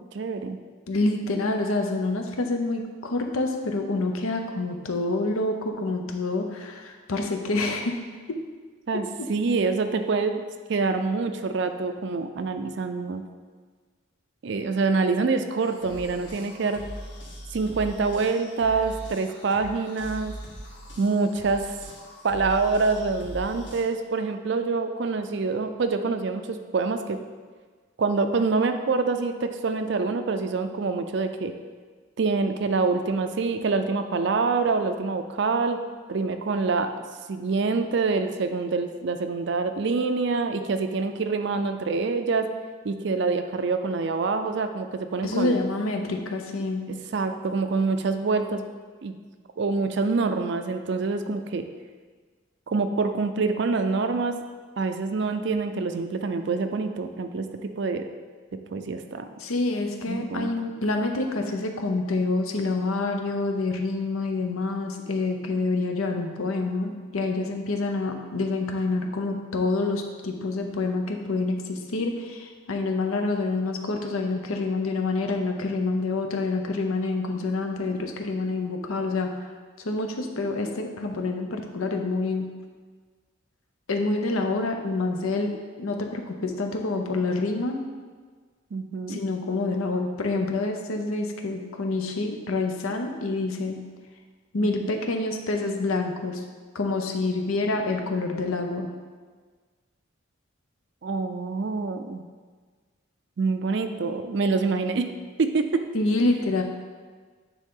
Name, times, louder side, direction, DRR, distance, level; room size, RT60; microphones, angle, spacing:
voice 1, 0.1-0.6 8.9-10.4 10.7-13.2 14.4-16.8 17.5-20.3 21.0-21.8 22.2-27.2 28.0-31.5 32.2-35.8 36.1-36.9 37.3-42.5 42.8-45.6 46.9-48.7 49.0-49.1 49.6-51.7 52.7-54.4 54.8-58.0 58.5-59.3 60.1-60.5 88.7-89.2 94.6-95.0 101.0-102.3 103.4-105.1 105.4-105.8, right 4 dB, 55° right, 8 dB, 0.4 m, -26 dB
voice 2, 0.9-8.0 8.3-8.4 8.9-9.0 45.2-46.9 59.4-79.3 79.8-82.4 83.9-85.5 85.8-87.8 89.1-93.8 94.5-96.4 96.7-98.9 105.9-106.6, left 3 dB, 85° left, 4 dB, 0.7 m, -27 dB
sound 1, 15.6-23.8, equal, 55° left, 1.4 m, -41 dB
9.1 x 3.8 x 3.7 m, 1.5 s
head